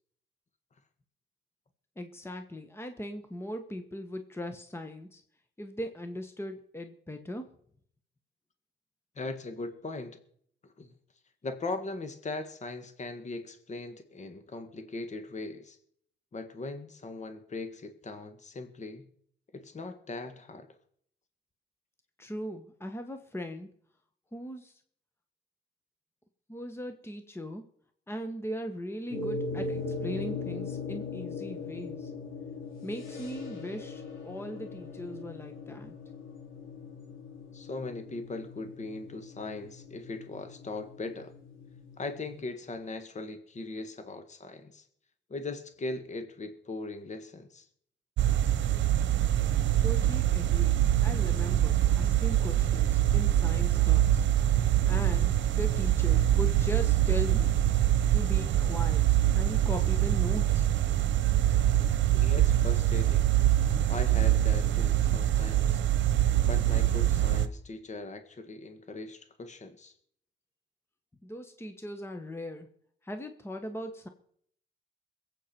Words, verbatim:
Exactly. I think more people would trust science if they understood it better. That's a good point. The problem is that science can be explained in complicated ways, but when someone breaks it down simply, it's not that hard. True. I have a friend who's who's a teacher and they are really good at explaining things in easy ways. Makes me wish all the teachers were like that. So many people could be into science if it was taught better. I think kids are naturally curious about science. We just kill it with boring lessons. Totally agree. I remember asking questions in science class and the teacher would just tell me to be quiet and copy the notes. That's frustrating. I had that too sometimes. But my good science teacher actually encouraged questions. Those teachers are rare. Have you thought about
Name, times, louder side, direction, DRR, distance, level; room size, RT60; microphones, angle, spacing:
voice 1, 2.0-5.2 5.6-7.5 22.2-23.7 24.3-24.8 26.5-27.6 28.1-32.1 32.8-36.0 49.8-54.3 54.9-57.6 58.1-60.7 71.2-72.7 73.0-74.1, equal, 10° left, 7 dB, 1.3 m, -39 dB
voice 2, 9.1-10.2 10.6-10.9 11.4-15.8 16.3-19.1 19.5-20.7 37.5-41.3 42.0-44.9 45.3-47.7 62.1-63.2 63.9-65.8 66.4-69.9, left 3 dB, 35° left, 8 dB, 1.7 m, -39 dB
sound 1, 29.1-42.4, left 3 dB, 75° left, 5.3 m, -40 dB
sound 2, 48.2-67.5, right 12 dB, 70° right, 1.0 m, -24 dB
22.5 x 8.5 x 4.5 m, 0.63 s
cardioid pair, 90°, 20 cm